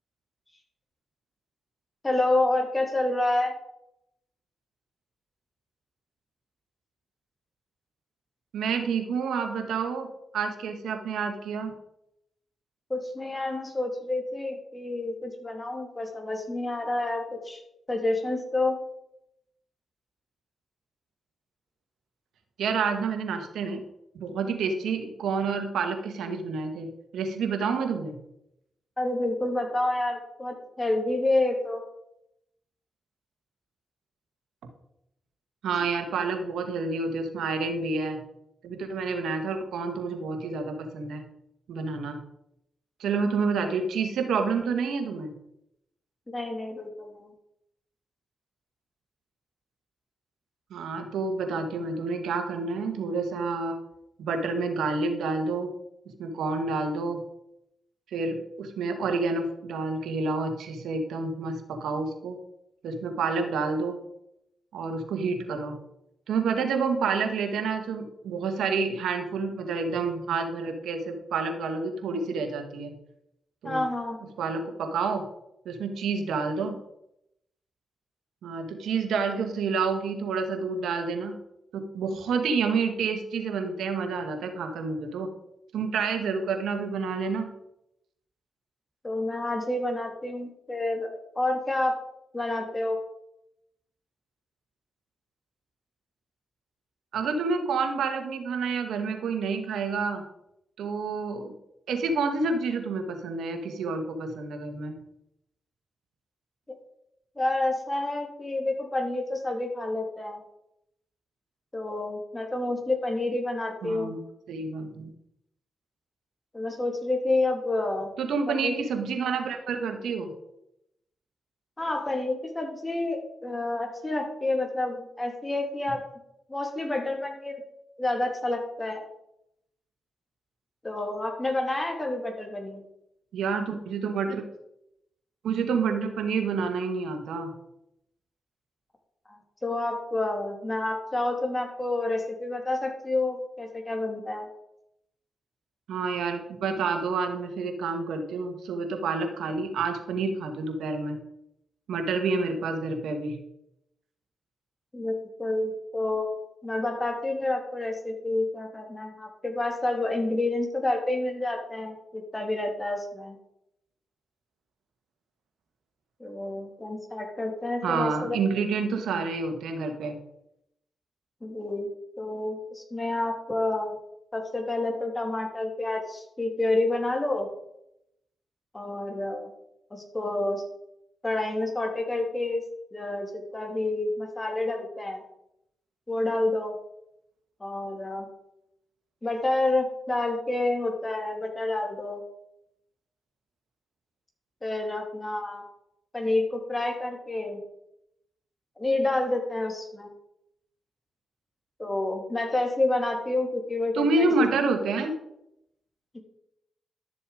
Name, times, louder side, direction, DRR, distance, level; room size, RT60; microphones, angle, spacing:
voice 1, 2.0-3.5 12.9-17.6 17.9-18.8 29.0-31.8 46.3-47.3 73.6-74.2 89.0-91.1 91.3-91.9 92.3-93.0 107.4-110.4 111.7-114.1 116.5-118.1 118.5-118.8 121.8-126.0 126.5-127.6 128.0-129.0 130.8-132.8 139.3-144.5 154.9-156.3 156.6-163.4 166.2-168.4 171.4-171.9 172.2-174.0 174.3-177.5 178.7-179.5 179.9-180.6 181.2-182.6 182.9-185.2 186.1-186.7 187.6-188.3 189.2-192.2 194.6-195.6 196.1-197.6 198.8-200.1 201.8-204.3 206.1-206.2, left 2 dB, 25° left, 3 dB, 3.0 m, -29 dB
voice 2, 8.5-10.1 10.3-11.7 22.6-23.8 24.1-26.9 27.1-28.2 35.6-38.2 38.6-41.2 41.7-42.2 43.0-45.3 50.7-53.8 54.2-55.7 56.2-57.2 58.1-62.3 62.8-64.0 64.7-65.8 66.3-72.9 73.6-73.8 74.4-75.2 75.6-76.8 78.4-81.4 81.7-85.3 85.7-87.5 97.1-100.2 100.8-101.5 101.9-104.9 113.8-114.2 114.5-115.1 118.2-120.3 133.3-134.4 135.4-137.5 145.9-151.2 151.9-153.4 167.8-170.2 203.9-205.1, right 4 dB, 85° right, 5 dB, 1.6 m, -28 dB
12.5 x 7.0 x 5.0 m, 0.81 s
cardioid pair, 60°, 0 cm